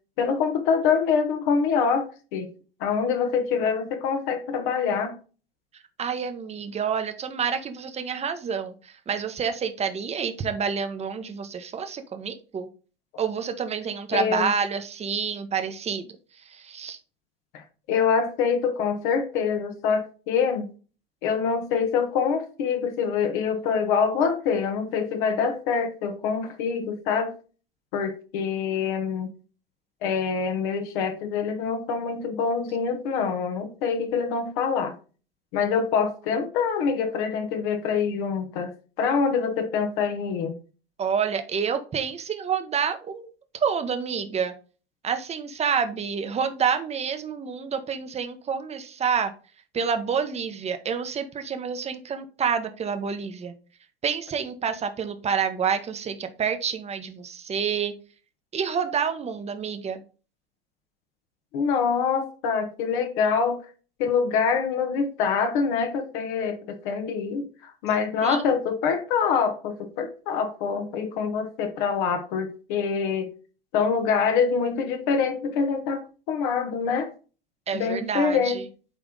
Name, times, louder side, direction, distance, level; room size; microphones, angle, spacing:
voice 1, 0.2-2.5 2.8-5.2 14.1-14.5 17.5-20.7 21.2-27.3 27.9-29.3 30.0-34.9 35.5-38.7 39.0-40.6 61.5-63.6 64.0-73.3 73.7-77.1 77.7-78.6, left 6 dB, 55° left, 1.2 m, -25 dB
voice 2, 6.0-12.7 13.2-16.1 16.5-17.0 41.0-43.3 43.5-44.5 45.0-49.3 49.7-53.5 54.0-57.9 58.5-60.0 68.2-68.4 77.7-78.6, right 6 dB, 20° right, 1.0 m, -28 dB
9.1 x 3.5 x 3.7 m
figure-of-eight pair, 80°, 30 cm